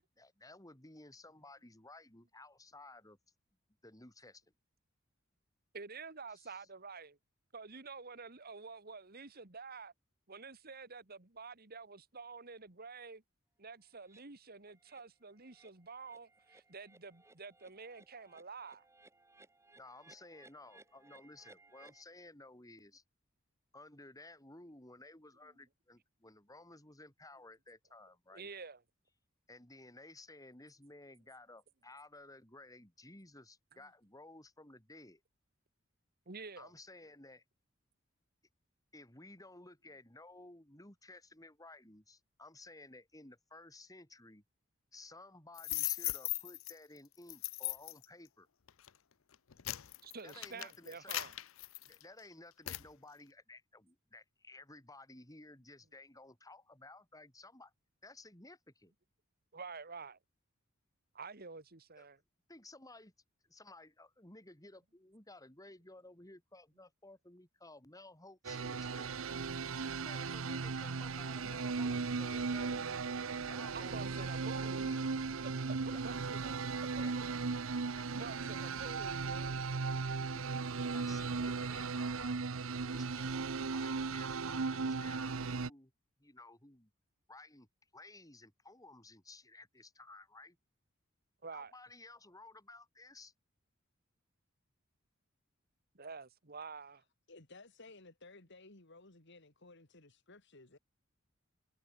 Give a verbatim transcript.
that, that would be in somebody's writing outside of the New Testament. It is outside the writing. Because you know when, uh, when, when Elisha died, when it said that the body that was thrown in the grave next to Elisha and it touched Elisha's bone, that the, that the man came alive. No, I'm saying, no, no, listen, what I'm saying though is, under that rule, when they was under, when the Romans was in power at that time, right? Yeah. And then they saying this man got up out of the grave. Jesus got rose from the dead. Yeah. I'm saying that if we don't look at no New Testament writings, I'm saying that in the first century, somebody should have put that in ink or on paper. That ain't nothing that That ain't nothing that nobody, that, that everybody here just ain't gonna talk about. Like somebody, that's significant. Right, right. I hear what you're saying. I think somebody, somebody, uh, nigga, get up. We got a graveyard over here, not far from me, called Mount Hope. You know, who writing plays and poems and shit at this time, right? Right. Nobody else wrote about this. That's wow. It does say in the third day he rose again according to the scriptures.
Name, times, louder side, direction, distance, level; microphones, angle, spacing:
voice 1, 0.2-3.2 3.8-4.4 6.3-6.7 19.8-23.0 23.7-28.5 29.5-35.2 36.6-37.4 38.9-44.4 44.9-48.5 50.2-51.3 51.9-57.7 58.0-58.9 62.0-62.1 62.5-63.1 63.5-69.1 70.0-72.9 73.4-75.1 75.9-76.6 77.0-77.4 77.8-78.2 80.3-82.4 82.9-85.9 86.2-86.9 87.3-87.7 87.9-90.6 91.5-93.3, left 2 dB, 20° left, 5.9 m, -56 dB
voice 2, 5.7-7.2 7.5-9.9 10.3-13.2 13.6-18.8 28.3-28.8 36.3-36.7 50.0-51.3 59.5-60.2 61.1-62.2 73.7-74.9 75.4-77.3 78.1-79.6 91.4-91.7 95.9-97.0, right 4 dB, 50° right, 2.1 m, -49 dB
sound 1, 14.0-14.2 14.7-15.0 15.3-22.0, right 2 dB, 15° right, 1.7 m, -63 dB
sound 2, 45.5-46.7 47.3-48.0 48.7-48.9 49.3-52.2 52.7-52.9, left 17 dB, 85° left, 0.7 m, -38 dB
sound 3, 68.4-85.7, right 4 dB, 85° right, 0.8 m, -37 dB
voice 3, 97.3-100.8, left 3 dB, 60° left, 3.3 m, -57 dB
head